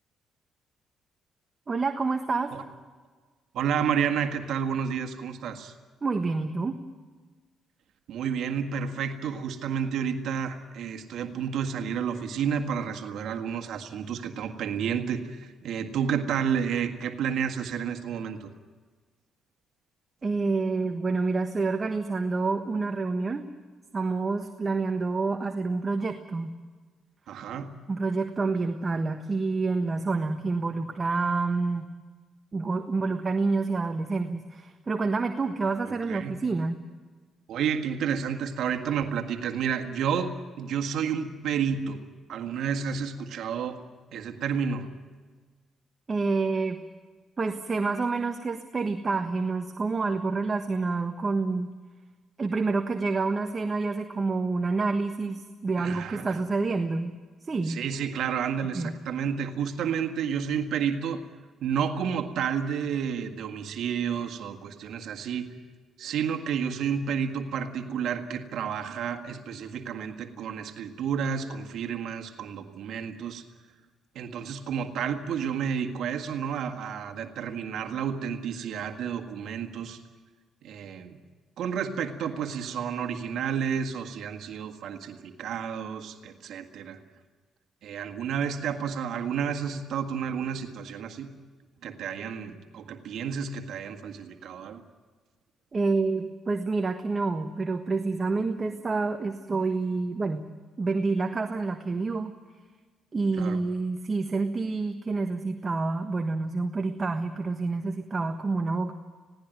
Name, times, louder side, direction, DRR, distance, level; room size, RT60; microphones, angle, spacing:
voice 1, 1.7-2.6 6.0-6.8 20.2-23.5 23.9-26.5 27.9-31.9 32.5-36.8 46.1-46.8 47.4-51.7 52.4-57.2 57.4-57.8 58.7-58.9 95.7-100.4 100.8-102.3 103.1-108.9, right 3 dB, 30° right, 5 dB, 1.3 m, -28 dB
voice 2, 3.5-5.7 8.1-18.5 27.3-27.7 36.1-36.3 37.5-40.3 40.6-42.0 42.3-43.8 44.1-44.9 55.8-56.4 57.7-61.2 61.6-65.5 66.0-73.4 74.2-80.0 80.6-81.2 81.6-87.0 87.8-91.3 91.8-94.8 103.4-103.6, right 7 dB, 75° right, 5 dB, 1.7 m, -30 dB
20.0 x 17.5 x 9.3 m, 1.4 s
cardioid pair, 90°, 0 cm